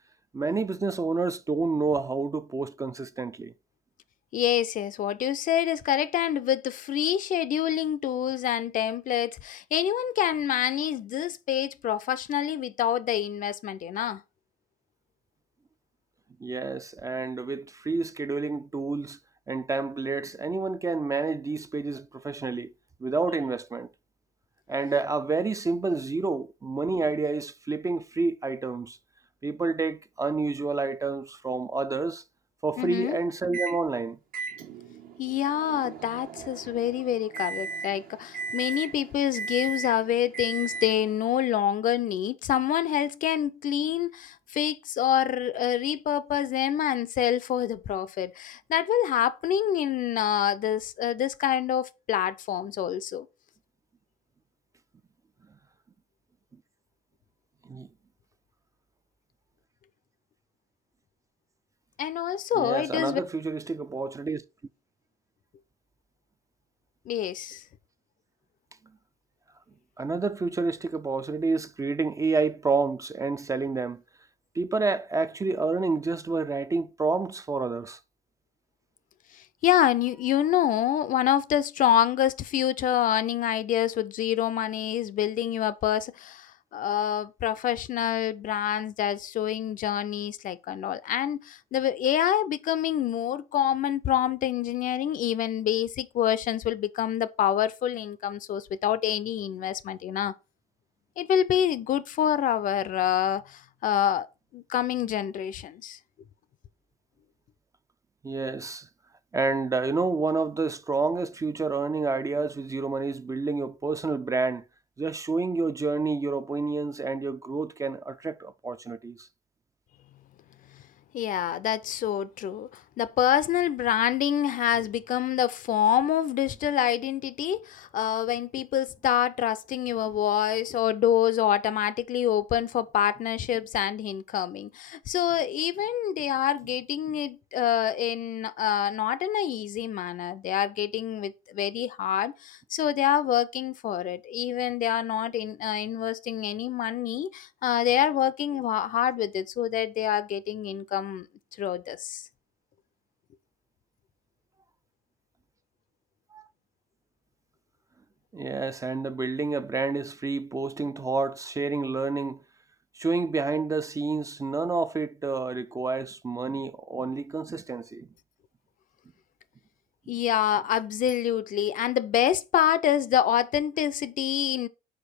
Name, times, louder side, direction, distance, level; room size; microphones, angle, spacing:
voice 1, 0.3-3.5 16.4-19.2 19.5-22.7 23.0-23.9 24.7-29.0 29.4-32.2 32.6-34.2 57.6-57.9 62.5-64.4 70.0-74.0 74.5-78.0 108.2-108.9 109.3-114.6 115.0-119.3 156.3-156.5 158.3-162.4 162.9-168.1, right 4 dB, 20° right, 0.4 m, -29 dB
voice 2, 4.3-14.2 32.8-33.2 35.2-53.3 62.0-63.2 67.1-67.6 79.3-100.3 101.2-104.3 104.5-106.0 121.1-151.3 151.6-152.3 170.1-174.7, left 10 dB, 55° left, 0.5 m, -26 dB
Microwave oven, 33.5-33.8 34.3-41.2, right 4 dB, 60° right, 0.9 m, -37 dB
5.0 x 4.5 x 4.3 m
cardioid pair, 110°, 17 cm